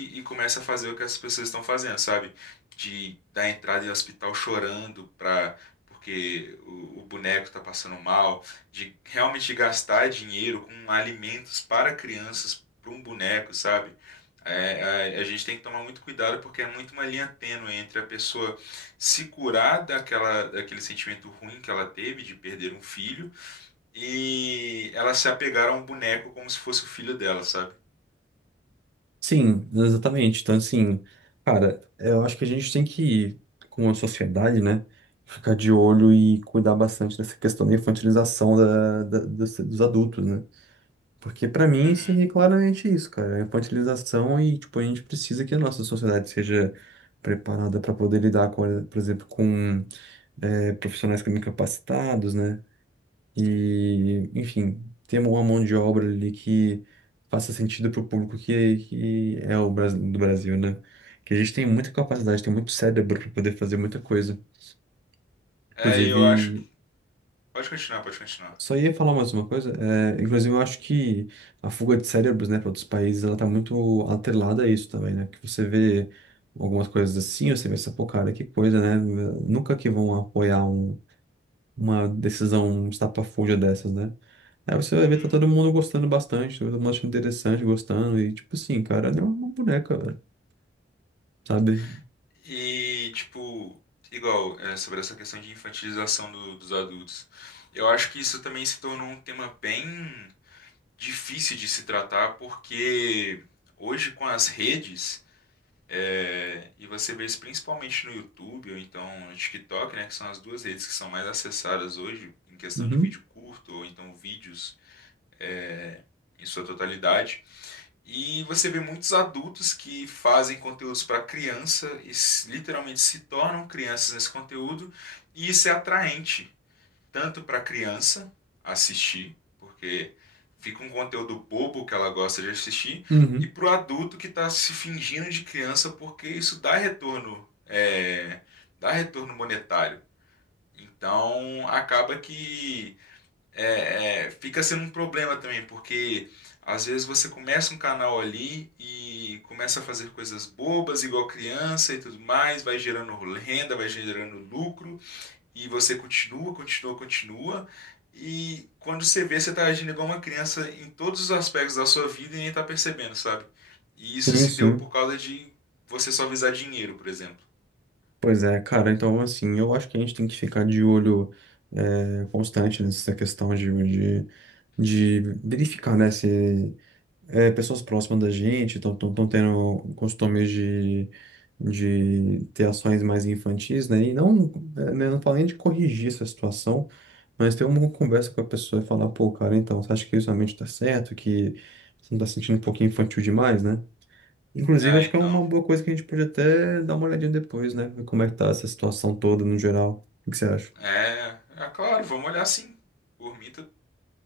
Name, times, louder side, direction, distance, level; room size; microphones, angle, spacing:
voice 1, 0.0-5.7 6.0-12.5 12.8-14.2 14.4-23.7 23.9-27.7 41.8-42.1 65.8-66.5 67.5-68.5 91.8-91.9 92.4-93.7 94.1-100.7 101.0-103.4 103.8-105.2 105.9-113.0 113.7-115.1 115.4-116.0 116.4-126.5 127.1-128.3 128.6-129.3 129.6-130.1 130.6-133.2 133.6-140.0 140.8-143.2 143.5-165.5 165.9-167.3 194.8-195.4 200.8-202.7 203.2-203.6, left 4 dB, 55° left, 1.0 m, -28 dB
voice 2, 29.2-31.0 31.5-33.3 33.8-34.8 35.3-40.4 41.2-46.7 47.2-52.6 53.4-56.8 57.3-60.8 61.3-64.7 65.8-66.6 68.6-76.1 76.6-81.0 81.8-84.1 84.7-90.1 91.5-92.0 112.8-113.1 133.1-133.5 164.3-164.8 168.2-171.3 171.7-174.2 174.8-176.7 177.3-181.1 181.6-186.8 187.4-191.7 192.1-193.8 194.5-200.0 200.3-200.7, right 2 dB, 65° right, 0.5 m, -23 dB
4.6 x 2.2 x 3.5 m
head